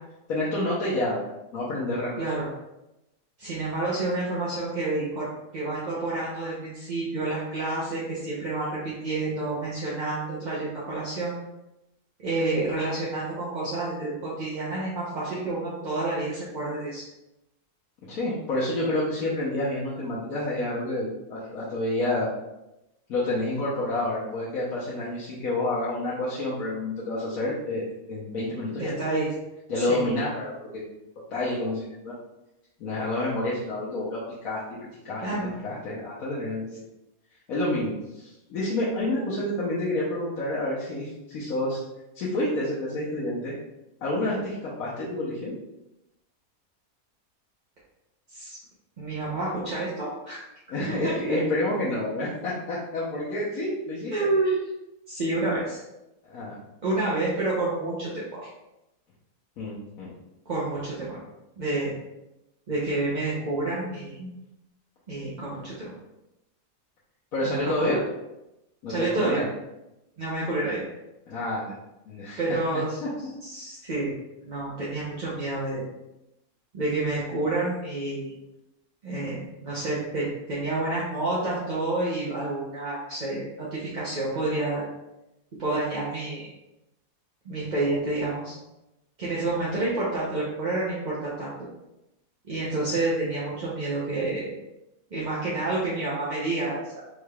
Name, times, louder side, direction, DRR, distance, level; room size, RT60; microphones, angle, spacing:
voice 1, 0.3-1.3 1.5-2.2 18.0-22.3 23.1-27.8 28.1-28.9 29.7-30.8 31.3-32.1 32.8-35.2 35.6-36.7 37.5-41.8 42.1-43.5 44.0-45.5 50.7-54.1 56.3-56.5 59.6-60.1 67.3-68.0 68.8-69.5 71.3-71.7 72.1-72.4 73.0-73.1, left 1 dB, 80° left, -8 dB, 1.3 m, -29 dB
voice 2, 2.2-2.5 3.4-5.3 5.5-11.3 12.2-17.0 28.8-29.3 29.8-30.1 35.2-35.5 48.3-48.6 49.0-50.4 50.7-51.4 54.1-54.6 55.1-55.8 56.8-58.5 60.5-61.2 61.6-61.9 62.7-64.3 65.1-65.9 67.4-67.9 68.9-69.4 70.2-70.8 72.4-73.0 73.4-74.1 74.4-75.8 76.7-78.3 79.0-84.8 85.6-86.5 87.4-88.6 89.2-91.5 92.5-94.5 95.1-96.9, right 2 dB, 40° right, -8 dB, 0.8 m, -29 dB
4.8 x 3.8 x 2.3 m, 0.93 s
omnidirectional pair, 1.5 m